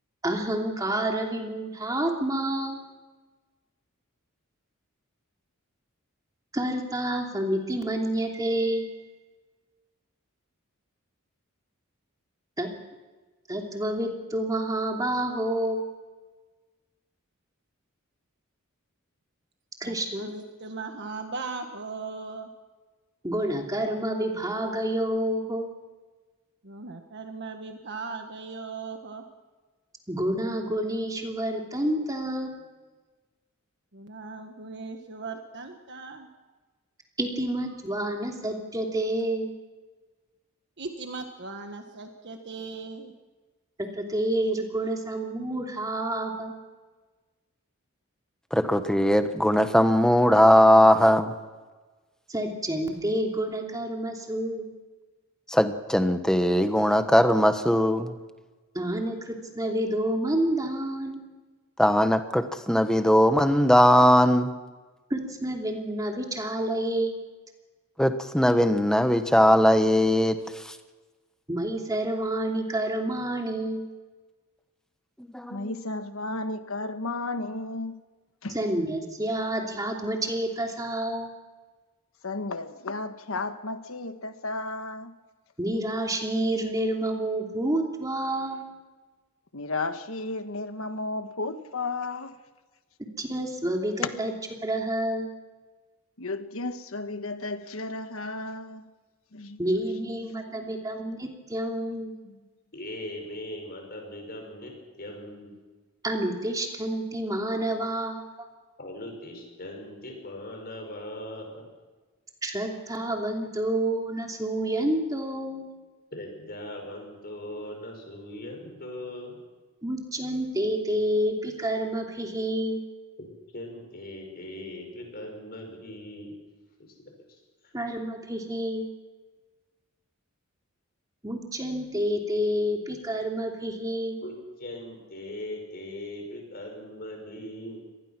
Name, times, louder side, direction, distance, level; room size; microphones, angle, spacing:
voice 1, 0.2-2.8 6.5-8.9 12.6-12.7 13.5-15.8 19.8-20.3 23.2-25.7 30.1-32.5 37.2-39.5 43.8-46.5 52.3-54.7 58.7-61.2 65.1-67.2 71.5-73.9 78.5-81.3 85.6-88.6 93.2-94.3 94.6-95.3 99.6-102.1 106.0-108.2 112.4-115.7 119.8-122.8 127.7-128.9 131.2-134.2, right 1 dB, 15° right, 2.9 m, -29 dB
voice 2, 19.8-22.5 26.6-29.3 33.9-36.3 40.8-43.1, right 4 dB, 55° right, 1.5 m, -38 dB
voice 3, 48.5-51.3 55.5-58.2 61.8-64.5 68.0-70.4 75.2-75.7, equal, 5° left, 1.2 m, -20 dB
voice 4, 75.5-78.0 78.4-78.6 82.2-85.1 89.5-92.3 96.2-98.9 99.3-99.6 100.1-100.7 102.3-102.4, left 2 dB, 70° left, 1.3 m, -33 dB
voice 5, 102.7-105.5 108.8-111.7 116.1-119.4 123.2-126.3 126.8-126.9 127.3-127.4 134.2-137.8, left 1 dB, 45° left, 6.1 m, -40 dB
25.0 x 19.5 x 6.1 m
head